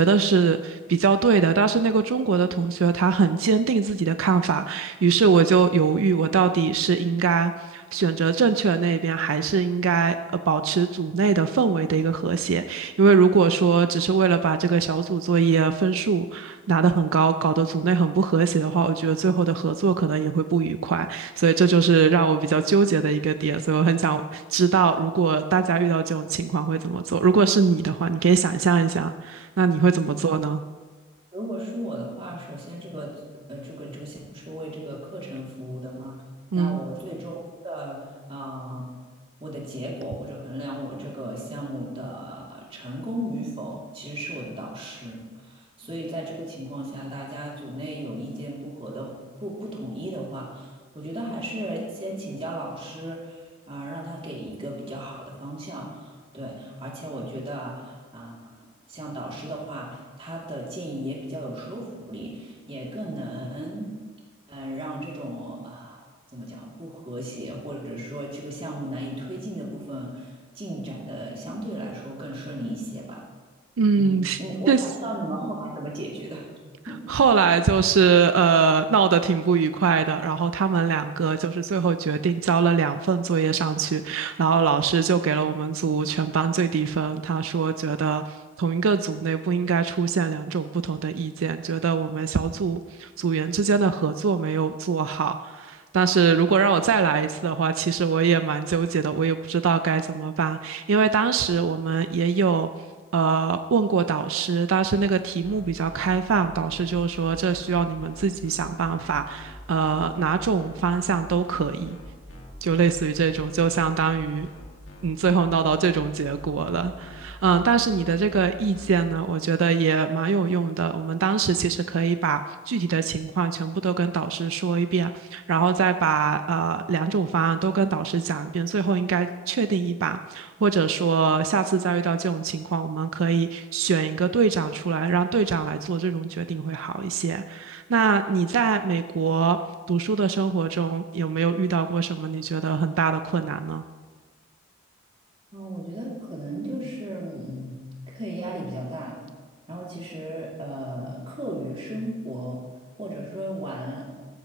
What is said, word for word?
觉得是比较对的，但是那个中国的同学他很坚定自己的看法，于是我就犹豫，我到底是应该选择正确的那边，还是应该呃保持组内的氛围的一个和谐？因为如果说只是为了把这个小组作业分数拿得很高，搞得组内很不和谐的话，我觉得最后的合作可能也会不愉快，所以这就是让我比较纠结的一个点。所以我很想知道，如果大家遇到这种情况会怎么做？如果是你的话，你可以想象一下，那你会怎么做呢？如果是我的话，首先这个呃这个这个项目是为这个课程服务的嘛，那我嗯最终的啊、呃我的结果或者衡量我这个项目的成功与否，其实是我的导师。所以在这个情况下，大家组内有意见不合的不不统一的话，我觉得还是先请教老师啊、让他给一个比较好的方向。对，而且我觉得啊、像导师的话，他的建议也比较有说服力，也更能呃让这种啊、怎么讲不和谐，或者是说这个项目难以推进的部分进展的相对来说更顺利一些吧。嗯，嗯，我我想知道你们后来怎么解决的。后来就是呃闹得挺不愉快的，然后他们两个就是最后决定交了两份作业上去，然后老师就给了我们组全班最低分，他说觉得同一个组内不应该出现两种不同的意见，觉得我们小组组员之间的合作没有做好。但是如果让我再来一次的话，其实我也蛮纠结的，我也不知道该怎么办，因为当时我们也有呃问过导师，但是那个题目比较开放，导师就说这需要你们自己想办法，呃哪种方向都可以，就类似于这种，就相当于嗯最后闹到这种结果了。嗯，但是你的这个意见呢，我觉得也蛮有用的。我们当时其实可以把具体的情况全部都跟导师说一遍，然后再把呃两种方案都跟导师讲一遍，最后应该确定一把，或者说下次再遇到这种情况，我们可以选一个队长出来，让队长来做这种决定会好一些。那你在美国读书的生活中，有没有遇到过什么你觉得很大的困难呢？嗯，我觉得可能就是嗯，课业压力比较大，然后其实呃，课余生活或者说玩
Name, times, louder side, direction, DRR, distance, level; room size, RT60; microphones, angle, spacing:
voice 1, 0.0-10.2 10.5-30.6 36.5-36.8 73.8-74.4 74.7-74.8 77.1-102.7 103.1-112.0 112.6-114.5 115.0-122.4 122.7-139.6 139.9-143.8, right 5 dB, 85° right, 10 dB, 0.4 m, -22 dB
voice 2, 29.9-30.2 31.3-33.2 33.5-36.2 36.5-38.0 38.3-38.9 39.4-53.4 53.7-58.5 58.9-63.9 64.5-73.2 74.0-76.5 76.9-77.1 145.5-149.2 149.7-152.6 153.0-154.1, right 1 dB, 25° right, -4 dB, 2.7 m, -35 dB
sound 1, 105.4-118.9, left 1 dB, 80° left, 2.3 m, -44 dB
15.5 x 13.0 x 3.0 m, 1.4 s
head